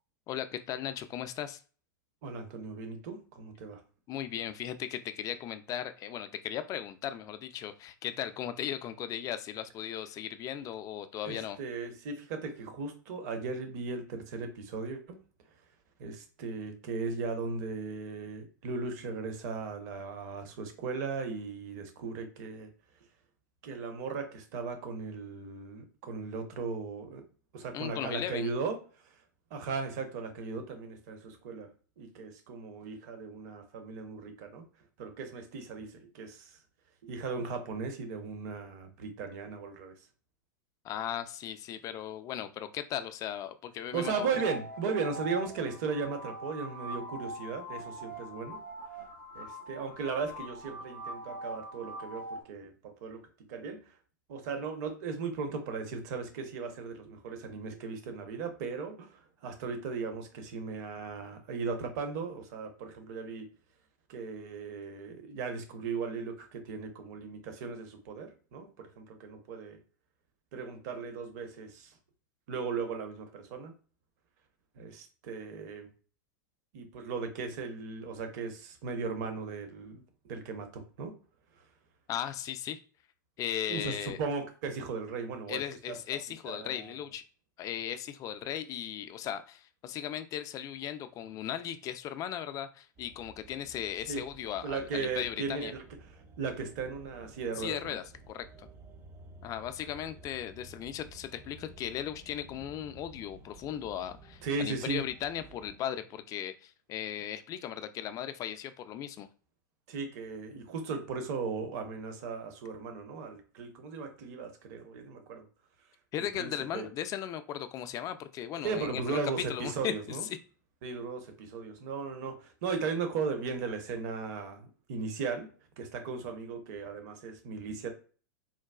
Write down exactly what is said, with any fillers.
Hola, ¿qué tal, Nacho? ¿Cómo estás? Hola Antonio, bien, ¿y tú? ¿Cómo te va? Muy bien, fíjate que te quería comentar, eh, bueno, te quería preguntar, mejor dicho, ¿qué tal? ¿Cómo te ha ido con Code Geass? ¿Si lo has podido seguir viendo o todavía no? Este, sí, fíjate que justo ayer vi el tercer episodio, este, que es ya donde Lulush regresa a, la- a su escuela y descubre que, que la morra que estaba con el, con el otro, o sea, con Mm, la, con a los la que Eleven. ayudó, ajá, exacto, a la que ayudó también está en su escuela y que es como hija de una familia muy rica, ¿no? Pero que es mestiza, dice, que es hija de un japonés y de una britaniana o al revés. Ah, sí, sí, pero bueno, pero ¿qué tal? O sea, porque me, me O sea, imagino voy que... bien, voy bien, o sea, digamos que la historia ya me atrapó, ya me dio curiosidad, eso siempre es bueno. Este, aunque la verdad es que yo siempre intento acabar todo lo que veo porque para poderlo criticar bien. O sea, no, no es muy pronto para decir, sabes que sí va a ser de los mejores animes que he visto en la vida, pero hasta ahorita digamos que sí me ha ido atrapando. O sea, por ejemplo, ya vi que ya descubrí igual Lilock que tiene como limitaciones de su poder, ¿no? Por ejemplo, que no puede preguntarle dos veces luego, luego a la misma persona. Este, y pues lo de que es el, o sea, que es medio hermano del, del que mató, ¿no? Ah, sí, sí. O sea, Eh, supongo que es hijo del rey, bueno, o Él el que es, está es, hasta es hijo del rey, ahorita. Lelouch. Eh, es hijo del rey y, o sea, básicamente él salió huyendo con Lunali, que es su hermana, ¿verdad? Y como que tiene ese, ese Sí, odio a- la al, al Imperio de que tiene, Britania. la que, la que está en una silla de Sí, de ruedas, ¿no? ruedas, correcto. Ajá, básicamente, desde el inicio se te explica que Lelouch tiene como un odio profundo a, Sí, al sí, Imperio de sí. Britania por el padre, porque eh, explica, ¿verdad?, que la madre falleció por lo mismo. Sí, que, y justo por eso amenaza a su hermano, ¿no? Al, Cl- ¿cómo se llama? Clivas, creo, ya no me acuerdo. Fíjate El que el del hermano, de príncipe. ese no me acuerdo cómo se llama, porque, Sí, bueno, en pero el pues primer dura dos capítulo episodios, muere, ¿no? sí. Sí, duró dos episodios. No, no, no. No, y también me acuerdo de bien de la escena inicial, que está con su amigo que además es milicia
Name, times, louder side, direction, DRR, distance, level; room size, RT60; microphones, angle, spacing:
voice 1, 0.3-1.6 4.1-11.6 27.7-28.5 40.8-44.3 82.1-82.8 83.4-84.2 85.5-87.2 87.6-95.7 97.6-98.7 99.4-109.3 116.1-119.2 119.5-120.2, left 10 dB, 30° left, 11 dB, 0.4 m, -37 dB
voice 2, 2.2-3.8 11.3-15.2 16.0-22.7 23.6-27.2 27.5-28.8 29.5-31.7 32.0-34.6 35.0-36.6 37.0-39.9 43.9-48.6 49.3-53.2 53.5-53.8 54.3-63.5 64.1-69.8 70.5-71.9 72.5-73.7 74.8-75.9 76.7-81.1 83.6-85.6 85.9-86.0 86.5-86.9 94.1-94.2 94.6-95.8 96.4-98.0 104.4-105.0 109.9-115.4 116.2-116.9 118.6-120.2 120.8-125.5 125.8-127.9, right 5 dB, 55° right, 6 dB, 0.8 m, -37 dB
sound 1, 44.0-52.4, right 1 dB, 90° right, 1.5 m, -42 dB
sound 2, 92.9-105.8, right 2 dB, 25° right, 0.5 m, -53 dB
3.8 x 2.2 x 2.3 m, 0.39 s
figure-of-eight pair, 95°, 11 cm